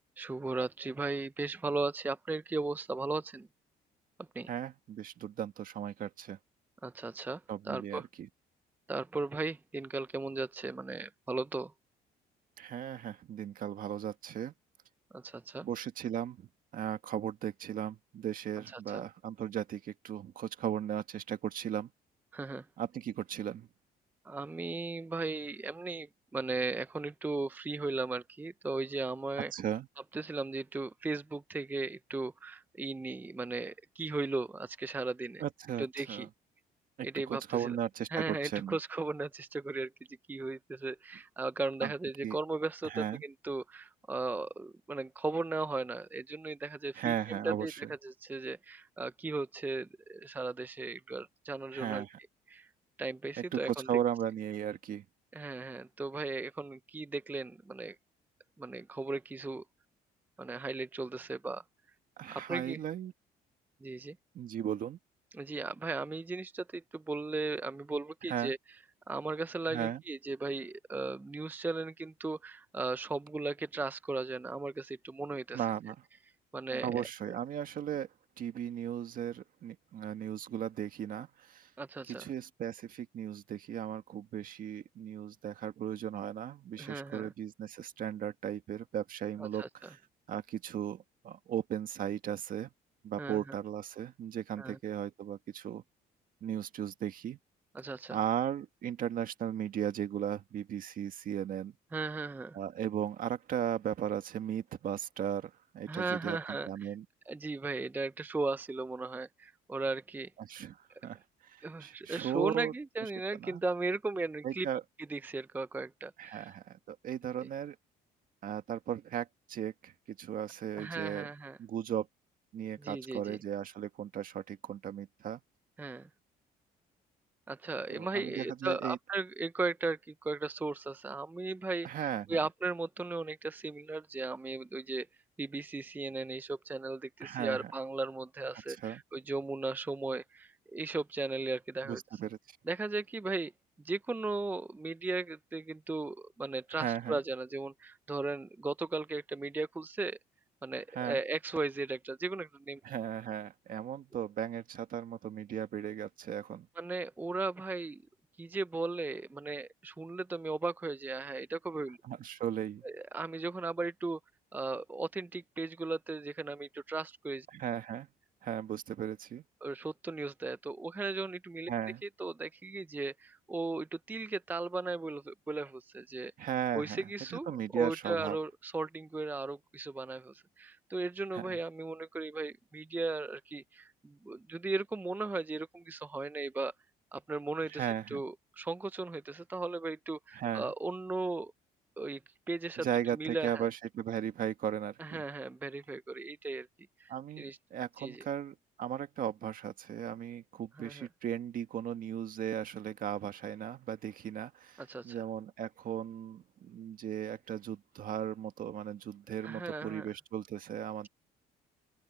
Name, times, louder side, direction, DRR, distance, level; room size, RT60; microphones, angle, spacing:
voice 1, 0.2-3.5 4.2-4.5 6.8-8.0 8.9-11.7 15.1-15.7 18.7-19.1 22.3-22.7 24.2-29.5 30.1-35.4 35.8-36.3 37.0-37.8 38.1-39.9 40.3-52.0 52.5-52.7 53.0-54.0 55.3-58.0 58.6-59.6 60.4-61.6 62.3-62.8 63.8-64.2 65.3-68.6 69.1-75.7 76.5-76.9 81.8-82.3 86.8-87.3 89.4-89.7 93.2-93.4 94.6-94.8 97.7-98.2 101.9-102.6 105.9-106.9 107.3-110.3 111.6-114.7 115.1-116.5 120.8-121.6 122.8-123.4 125.8-126.1 127.5-135.1 135.4-142.0 142.7-143.5 143.8-150.2 150.6-152.8 156.8-158.0 158.4-162.0 162.8-164.2 164.5-167.5 169.6-171.7 172.0-176.3 176.7-186.7 187.1-191.5 192.0-192.2 192.5-192.9 193.1-193.7 195.0-196.7 197.0-197.6 198.0-198.3 200.8-201.1 204.8-205.2 209.4-210.1, right 3 dB, 10° right, 0.5 m, -36 dB
voice 2, 4.5-6.4 7.5-8.3 12.6-14.5 15.6-21.9 22.8-23.7 29.5-29.9 35.4-36.3 37.0-38.8 41.8-41.9 42.2-42.4 42.8-43.2 47.0-47.9 51.7-52.2 53.5-55.0 62.2-63.1 64.3-65.0 68.3-68.5 69.7-70.0 75.5-76.0 76.7-78.1 78.4-81.7 82.1-90.0 90.3-92.7 93.0-95.8 96.4-97.4 98.1-101.7 102.5-107.1 110.4-111.2 111.5-112.7 113.4-113.6 114.4-114.8 116.2-117.8 118.4-121.3 121.6-122.1 122.5-125.4 127.9-129.0 131.8-132.4 137.2-137.7 138.8-139.0 141.9-142.4 146.8-147.2 151.0-151.2 152.8-156.7 162.0-162.8 167.5-168.1 168.4-169.4 171.7-172.0 176.4-178.4 181.3-181.6 187.7-188.2 190.3-190.7 192.8-195.2 197.1-211.1, right 10 dB, 55° right, 1.8 m, -36 dB
open air
cardioid pair, 110°, 17 cm